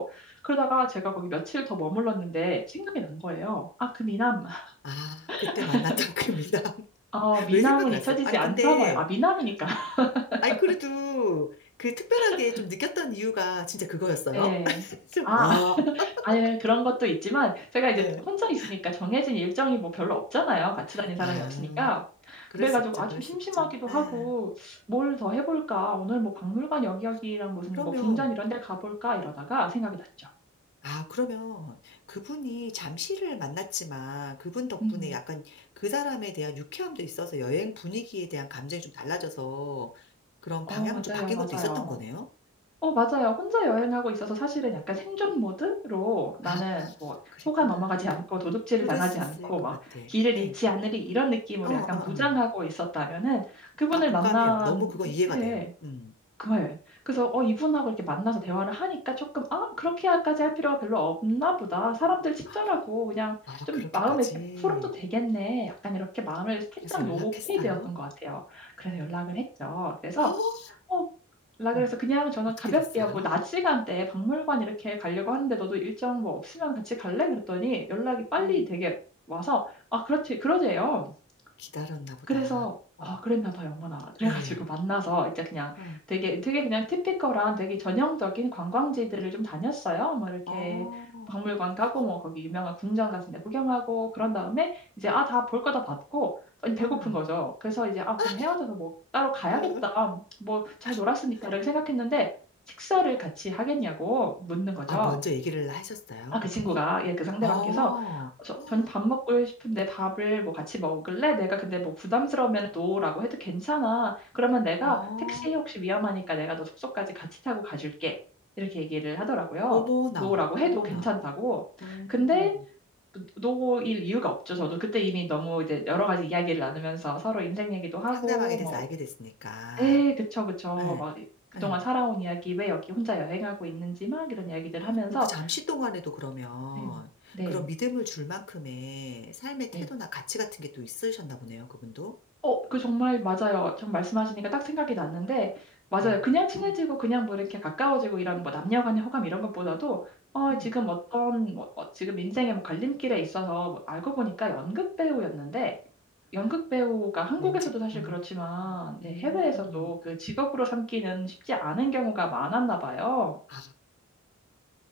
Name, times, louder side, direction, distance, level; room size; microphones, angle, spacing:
voice 1, 0.0-4.6 5.3-5.8 7.1-10.4 14.3-14.8 15.2-15.6 16.2-30.1 34.8-35.1 40.7-41.9 42.8-47.1 47.5-55.6 56.4-56.8 57.1-63.3 63.7-64.3 64.6-70.3 70.9-71.0 71.6-78.9 79.3-79.6 79.9-81.1 82.3-82.7 83.0-90.9 91.3-96.3 96.6-102.3 102.8-105.2 106.3-107.9 108.4-115.0 115.3-118.1 118.6-119.8 120.2-122.5 123.1-128.8 129.8-131.2 131.5-135.3 136.8-137.0 137.3-137.6 139.7-139.9 142.4-145.5 145.9-150.0 150.3-155.7 156.3-163.3, equal, 5° left, 1.8 m, -28 dB
voice 2, 4.8-6.7 7.3-8.0 8.3-9.0 10.4-11.5 11.8-15.8 18.0-18.2 18.6-18.7 20.9-21.9 22.5-22.7 23.1-23.2 23.6-24.3 27.7-28.3 30.8-40.0 40.4-42.3 46.4-46.9 47.3-48.0 48.9-49.0 49.4-49.5 49.9-50.5 51.6-52.3 54.1-56.1 63.5-64.9 66.8-67.9 70.2-70.6 71.7-71.8 72.7-73.3 78.4-78.7 81.6-82.7 83.0-83.2 84.2-84.6 85.8-86.0 90.5-91.4 96.8-97.2 98.2-98.4 99.5-99.8 100.9-101.0 104.9-106.8 107.4-108.3 108.5-108.9 114.8-115.5 119.7-121.1 121.8-122.5 128.1-130.0 130.8-131.0 131.5-131.8 134.8-142.1 146.0-146.2 146.6-146.7 150.5-150.7 157.4-157.6 157.9-158.2 158.6-159.9 163.5-163.7, left 3 dB, 50° left, 0.8 m, -32 dB
8.6 x 3.2 x 4.2 m
head